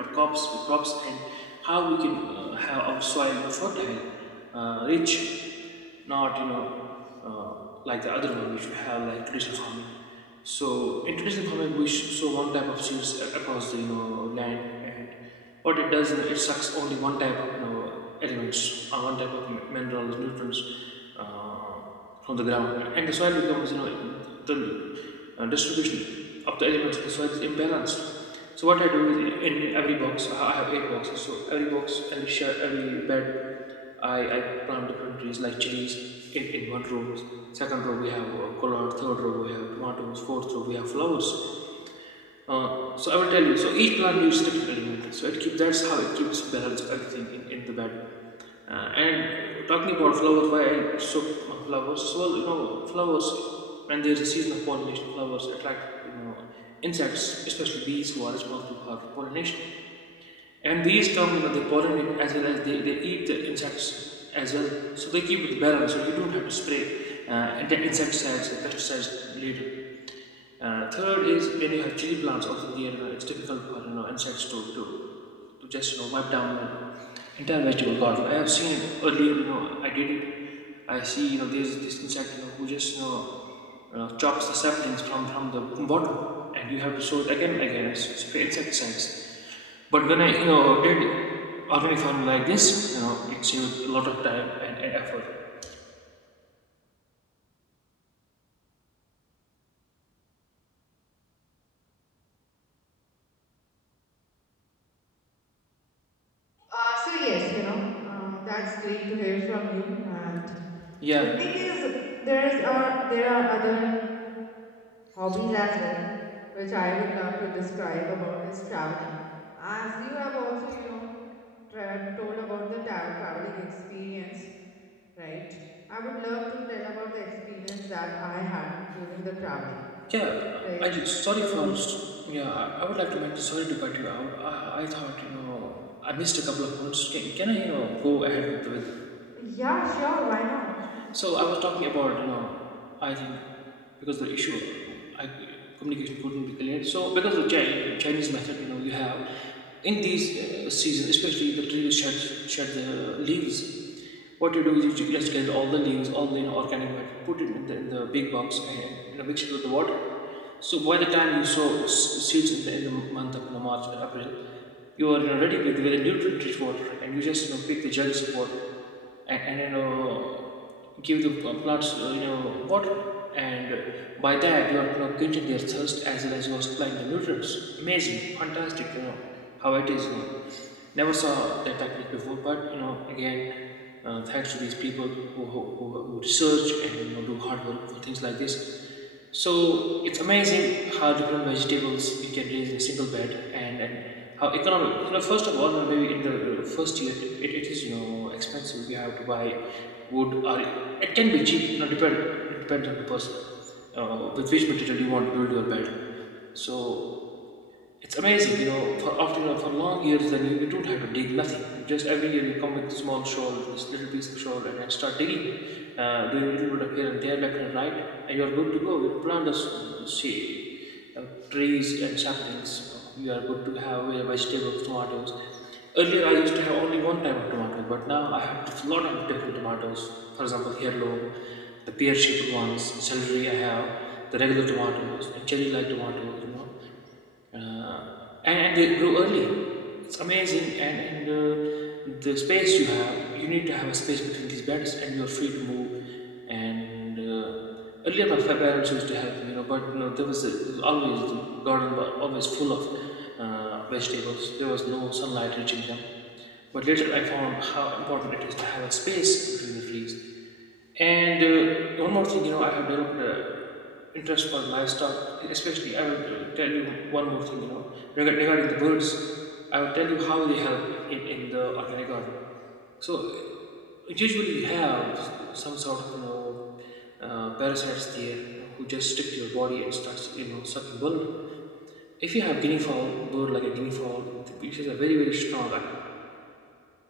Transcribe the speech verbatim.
crops, crops and how we can uh, have our soil fertile, uh, rich, not you know uh, like the other one which we have like traditional farming. So in traditional farming we sh- sow one type of seeds a- across the you know land, and what it does, you know, it sucks only one type of you know elements or one type of mi- minerals, nutrients uh, from the ground, and the soil becomes you know the uh, distribution of the elements in the soil is imbalanced. So what I do is in every box, I have eight boxes. So every box, every share, every bed, I, I plant different trees like chilies in, in one row. Second row we have uh, collard. Third row we have tomatoes. Fourth row we have flowers. Uh, so I will tell you. So each plant needs different element. So it keeps. That's how it keeps balance everything in, in the bed. Uh, and talking about flowers, why I soak uh, flowers? So well, you know, flowers when there is a season of pollination, flowers attract you know insects, especially bees who are responsible for pollination. And these come, you know, they pollinate as well as they, they eat the insects as well. So they keep it balanced. So you don't have to spray uh, the insecticides and pesticides later. Uh, third is when you have chili plants also there, uh, it's difficult for you know insects to, to, to just you know wipe down the entire vegetable garden. I have seen it earlier, you know, I did it. I see, you know, there's this insect, you know, who just you know uh, chops the saplings from, from the bottom, and you have to sow it again and again. It's, it's insecticides. But when I you know did organic farming like this, you know, it saved a lot of time and, and effort. Uh, so yes, you know, uh, that's great to hear from you. And the Yeah, thing is, there's uh, there are other hobbies as well, which I would love to describe about is traveling. As you have also, you know, tra- told about the ta- traveling experience, right? I would love to tell about the experience that I had during the traveling, yeah. I right? just sorry for So yeah. I, I would like to mention. Sorry to cut you out. I, I thought you know I missed a couple of points. Can, can I you know go ahead with with yeah, sure, why not? So I was talking about, you know, I think because the issue, I, communication couldn't be clear. So because of the Chi- Chinese method, you know, you have in these uh, seasons, especially the trees shed shed the leaves. What you do is you just get all the leaves, all the you know, organic matter, put it in the, in the big box and you know mix it with the water. So by the time you sow s- seeds in the, in the month of you know, March and April, you are you know, ready with, with a nutrient-rich water, and you just you know pick the jugs of water and, and you know give the uh, plants uh, you know water, and uh, by that you are you know quenching their thirst as well as you are supplying the nutrients. Amazing, fantastic, you know how it is. You know. Never saw that technique before, but you know again, uh, thanks to these people who, who, who who research and you know do hard work for things like this. So it's amazing how different vegetables we can raise in a single bed, and, and how economic. You know, first of all, maybe in the first year it, it, it is you know expensive. We have to buy wood, or it can be cheap. You know, depend it depends on the person uh, with which material you want to build your bed. So it's amazing, you know, for after you know, for long years, then you, you don't have to dig nothing. Just every year you come with a small shovel, this little piece of shovel, and then start digging, uh, doing a little bit of here and there, left and right, and you're good to go. You plant the s- see, uh, trees and saplings. You are good to have uh, vegetables, tomatoes. Earlier, I used to have only one type of tomato, but now I have a lot of different tomatoes. For example, heirloom, the pear-shaped ones, celery. I have the regular tomatoes, and cherry-like tomatoes. You know, uh, and they grow early. It's amazing, and, and uh, the space you have, you need to have a space between these beds, and you're free to move. And uh, earlier, my fa- parents used to help me, you know, but you know, there was, a, there was always the garden was always full of uh, vegetables. There was no sunlight reaching them. But later, I found how important it is to have a space between the trees. And uh, one more thing, you know, I have developed uh, interest for livestock. Especially, I will uh, tell you one more thing, you know, reg- regarding the birds. I will tell you how they help in, in the organic garden. So, usually you have some sort of, you know, uh, parasites there, you know, who just stick to your body and starts, you know, sucking blood. If you have guinea fowl, bird like a guinea fowl, which is a very very strong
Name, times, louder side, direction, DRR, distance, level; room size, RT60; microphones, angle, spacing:
voice 1, 0.0-4.0 4.5-5.2 6.1-6.7 7.2-7.6 7.8-15.4 15.6-21.8 22.2-26.0 26.4-28.0 28.3-33.3 34.0-36.0 36.2-37.2 37.5-41.5 41.9-47.9 48.7-53.4 53.9-59.6 60.2-64.0 64.3-69.7 70.1-70.3 70.6-75.0 75.6-80.6 80.9-83.2 83.9-86.2 86.5-91.1 91.7-95.2 95.6-95.7 111.0-111.3 130.1-131.9 132.2-138.9 140.9-142.5 143.0-143.5 144.0-149.6 149.8-153.6 154.0-160.0 160.3-164.5 165.0-168.6 169.3-170.4 171.0-173.0 173.3-179.2 179.6-180.7 180.9-183.6 184.0-203.4 203.9-206.2 206.5-207.0 208.1-217.9 218.3-230.1 230.3-236.9 237.5-238.1 238.4-239.5 240.1-246.2 246.5-247.6 248.0-256.0 256.4-260.1 260.9-263.5 264.1-269.2 269.7-272.3 273.0-273.5 274.1-281.6 282.2-285.8, right 1 dB, 30° right, 2 dB, 3.0 m, -27 dB
voice 2, 106.7-110.6 111.2-111.9 112.2-113.9 115.1-116.0 116.5-119.1 119.6-121.1 121.7-124.5 125.2-125.4 125.9-129.8 130.6-130.8 131.4-131.7 139.4-140.7, equal, 15° left, -1 dB, 5.5 m, -29 dB
25.5 x 24.5 x 9.0 m, 2.5 s
head